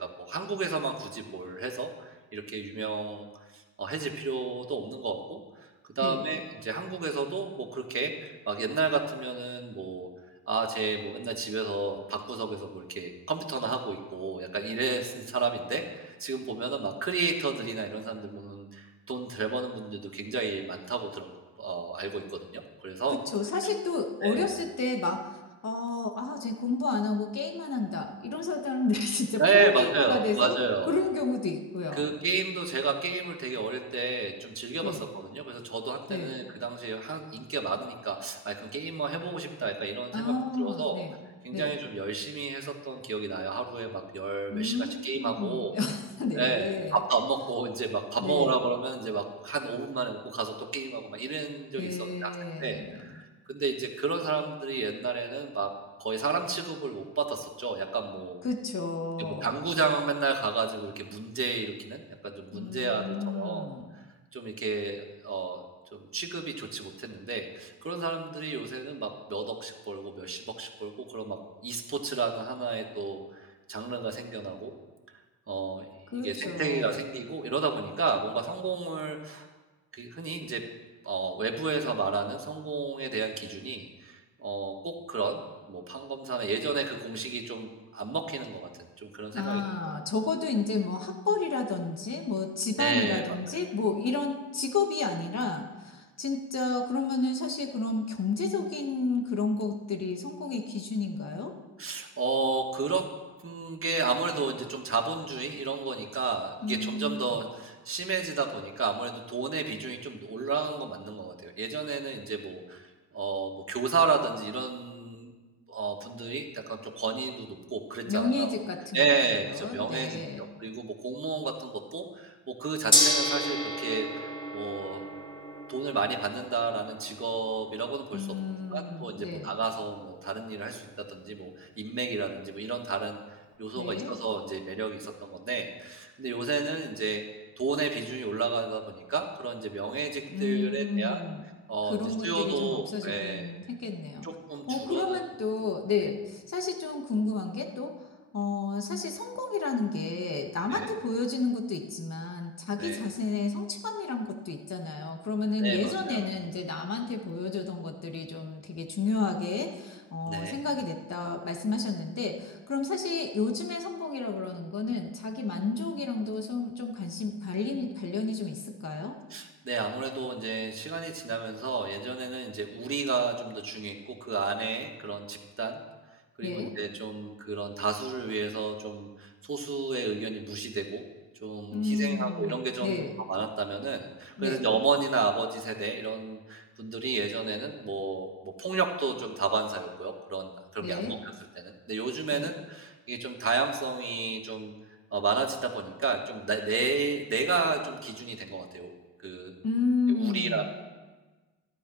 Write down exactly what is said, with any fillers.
그러니까 뭐 한국에서만 굳이 뭘 해서 이렇게 유명 어 해질 필요도 없는 것 같고 네. 그다음에 이제 한국에서도 뭐 그렇게 막 옛날 같으면은 뭐 '아 쟤 뭐 맨날 집에서 방구석에서 뭐 이렇게 컴퓨터나 하고 있고.' 약간 이랬을 사람인데 지금 보면은 막 크리에이터들이나 이런 사람들 보면 돈 잘 버는 분들도 굉장히 많다고 들어 어 알고 있거든요. 그래서 그쵸. 사실 또 네. 어렸을 때 막 어 '아 쟤 공부 안 하고 게임만 한다.' 이런 사람들이 진짜 네 프로게이머가 맞아요. 돼서 맞아요. 그런 경우도 있고요. 그 게임도 제가 게임을 되게 어릴 때 좀 즐겨 네. 봤었거든요. 그래서 저도 한때는 네. 그 당시에 한 인기가 많으니까 '아 그럼 게이머 해 보고 싶다.' 약간 이런 생각도 아 들어서 네. 굉장히 네. 좀 열심히 했었던 기억이 나요. 하루에 막 열 몇 시간씩 음. 게임하고 예 네. 밥도 안 먹고 인제 막 밥 먹으라 네. 그러면 인제 막 한 오 분 만에 먹고 가서 또 게임하고 막 이런 적이 있었는데 학생 때. 네. 근데 이제 그런 사람들이 옛날에는 막 거의 사람 취급을 못 받았었죠. 약간 뭐 이렇게 뭐 그쵸. 당구장 맨날 가 가지고 이렇게 문제 일으키는 약간 좀 문제 아들처럼 음. 좀 이렇게 어 좀 취급이 좋지 못했는데 그런 사람들이 요새는 막 몇 억씩 벌고 몇십억씩 벌고 그런 막 e스포츠라는 하나의 또 장르가 생겨나고 어 이게 생태계가 그렇죠. 생기고 이러다 보니까 뭔가 성공을 그 흔히 인제 어 외부에서 말하는 성공에 대한 기준이 어 꼭 그런 뭐 판검사나 예전에 그 공식이 좀 안 먹히는 것 같은 좀 그런 생각이 듭니다. 아 적어도 인제 뭐 학벌이라든지 뭐 네 집안이라든지 맞아요. 뭐 이런 직업이 아니라 진짜 그러면은 사실 그럼 경제적인 그런 것들이 성공의 기준인가요? 어 그런 게 아무래도 이제 좀 자본주의 이런 거니까 이게 점점 더 음. 심해지다 보니까 아무래도 돈의 비중이 좀 올라간 건 맞는 것 같아요. 예전에는 인제 뭐 어 뭐 교사라든지 이런 어 분들이 약간 좀 권위도 높고 그랬잖아요. 명예직 같은 예 그쵸. 거죠. 명예직이요. 네. 그리고 뭐 공무원 같은 것도 뭐 그 자체는 사실 그렇게 뭐 '돈을 많이 받는다.'라는 직업이라고는 볼 수 없지만 뭐 음 인제 뭐 네. 나가서 뭐 다른 일을 할 수 있다든지 뭐 인맥이라든지 뭐 이런 다른 요소가 네. 있어서 인제 매력이 있었던 건데 근데 요새는 인제 돈의 비중이 올라가다 보니까 그런 이제 명예직들에 대한 음. 어 이제 그런 것들이 좀 수요도 예 없어지긴 했겠네요. 쪼끔 어 줄어든 그러면 또 네 네. 사실 좀 궁금한 게 또 어 사실 성공이라는 게 네. 남한테 보여지는 것도 있지만 자기 네. 자신의 성취감이란 것도 있잖아요. 그러면은 네 맞아요. 예전에는 인제 남한테 보여주던 것들이 좀 되게 중요하게 어 네. 생각이 됐다 말씀하셨는데 그럼 사실 요즘의 성공이라 그러는 거는 자기 만족이랑도 좀 좀 관심 관린 관련이 좀 있을까요? 네 아무래도 인제 시간이 지나면서 예전에는 인제 우리가 좀 더 중요했고 그 안에 그런 집단 그리고 네. 인제 좀 그런 다수를 위해서 좀 소수의 의견이 무시되고 좀 희생하고 이런 게 음 좀 더 네. 많았다면은 그래서 이제 네. 어머니나 아버지 세대 이런 분들이 예전에는 뭐 뭐 폭력도 좀 다반사였고요 그런 그런 게 안 네. 먹혔을 때는. 근데 요즘에는 네. 이게 좀 다양성이 좀 어 많아지다 보니까 좀 나 내 내가 좀 기준이 된 것 같아요. 그 이 우리라 음.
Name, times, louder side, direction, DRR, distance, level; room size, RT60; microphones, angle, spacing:
voice 1, 0.0-3.3 3.5-5.4 6.0-10.1 10.5-21.3 21.6-23.2 24.2-24.4 29.4-30.9 31.9-41.0 41.4-45.8 46.3-52.3 52.6-55.7 56.0-58.4 59.2-63.7 64.3-65.6 65.9-73.4 73.7-74.7 75.5-79.5 79.9-80.6 81.0-85.4 85.7-88.7 89.0-89.6 92.8-93.2 93.5-93.6 101.8-103.1 103.4-112.9 113.1-115.3 115.7-118.5 118.9-125.0 125.7-128.3 128.7-133.2 133.6-137.2 137.6-141.2 141.7-143.5 144.2-145.2 150.7-150.9 152.8-153.1 155.6-156.3 160.3-160.6 169.3-175.8 176.4-181.0 181.4-183.0 183.3-194.7 195.1-198.9 199.2-199.5 200.1-200.6, right 4 dB, 30° right, 2 dB, 2.8 m, -32 dB
voice 2, 23.3-30.6 30.9-32.0 34.8-35.0 36.1-36.3 40.1-41.1 41.5-41.7 44.5-47.0 48.2-48.5 51.8-53.2 58.4-59.5 62.5-63.9 76.1-77.0 89.3-101.5 106.6-107.4 118.0-119.1 119.4-120.4 128.1-129.5 133.7-134.1 140.3-141.4 141.9-144.3 144.7-148.0 148.3-169.2 176.4-176.7 181.7-183.1 184.4-184.6 190.8-191.1 192.3-192.5 199.6-200.6, left 4 dB, 40° left, 5 dB, 2.5 m, -31 dB
Gong, 122.9-133.1, equal, 10° left, 3.7 m, -33 dB
14.0 x 12.5 x 6.0 m, 1.2 s
hypercardioid pair, 55°, 40 cm